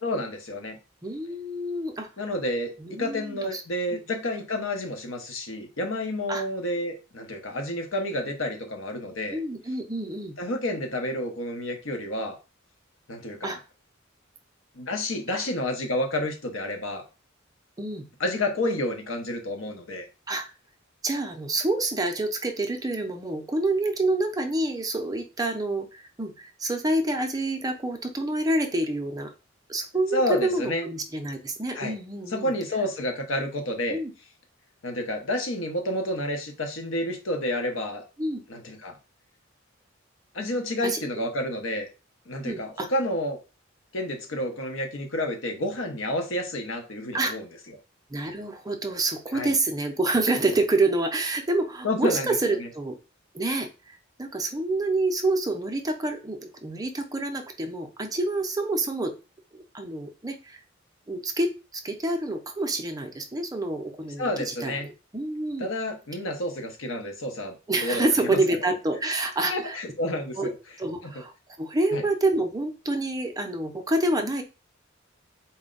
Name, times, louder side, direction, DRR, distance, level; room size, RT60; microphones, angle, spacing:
voice 1, 0.0-0.8 2.2-9.4 10.4-12.4 13.1-13.6 14.7-17.0 18.2-20.1 30.1-30.9 31.7-32.0 32.3-34.0 34.8-38.0 38.5-39.0 40.3-41.9 42.3-43.4 43.9-47.5 49.3-49.5 51.8-52.7 64.2-64.9 65.6-67.5 67.8-68.4 69.5-70.5 71.0-71.1 71.9-72.0, left 1 dB, 80° left, 4 dB, 0.9 m, -30 dB
voice 2, 1.0-2.1 2.8-3.6 3.9-4.0 6.3-6.4 9.3-10.3 13.4-13.6 15.3-15.4 17.8-18.1 20.3-20.4 21.0-29.3 29.7-32.5 33.9-34.1 38.2-38.4 40.8-41.0 42.4-42.9 47.1-47.3 48.1-52.9 53.3-59.1 59.5-60.6 61.1-65.7 67.7-69.8 70.4-70.5 70.8-71.3 71.6-74.4, right 2 dB, 20° right, 5 dB, 0.5 m, -27 dB
4.2 x 2.2 x 3.8 m, 0.30 s
head